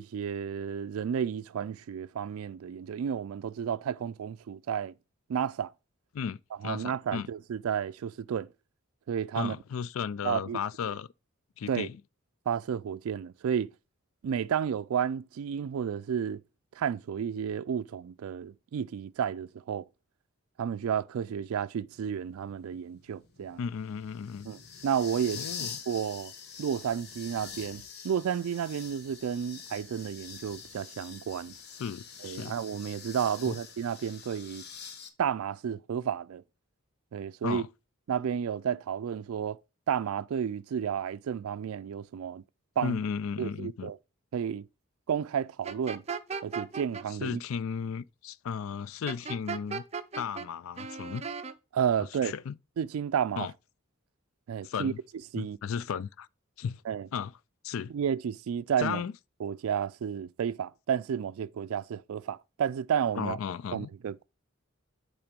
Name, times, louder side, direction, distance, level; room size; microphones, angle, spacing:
voice 1, 0.0-4.9 5.3-5.7 6.6-8.5 9.1-9.5 10.2-10.6 11.7-11.9 12.5-13.7 14.2-16.4 16.8-19.8 20.6-23.6 24.5-25.5 25.9-26.3 26.6-31.6 32.2-34.6 35.2-36.4 37.1-37.6 38.1-39.6 39.9-42.4 42.8-43.0 43.4-44.0 44.3-44.7 45.1-46.0 46.4-47.4 51.7-52.3 52.8-53.5 54.5-54.9 55.3-55.6 56.9-57.1 57.9-59.0 59.4-63.4 63.7-64.2, right 8 dB, 90° right, 0.3 m, -31 dB
voice 2, 6.1-7.3 9.3-11.1 11.6-12.0 23.6-24.5 25.3-25.8 31.8-32.5 33.4-33.6 37.4-37.7 42.8-43.9 47.2-49.8 50.2-51.2 52.2-52.5 53.4-53.5 54.6-55.0 55.4-56.3 56.6-56.8 57.1-57.3 57.6-57.9 58.8-59.1 63.1-63.9, left 7 dB, 75° left, 0.4 m, -35 dB
sound 1, 22.0-35.1, left 6 dB, 50° left, 1.1 m, -45 dB
sound 2, 45.6-47.0 49.1-50.5 50.8-51.5, right 5 dB, 30° right, 0.5 m, -36 dB
8.8 x 3.7 x 5.1 m
head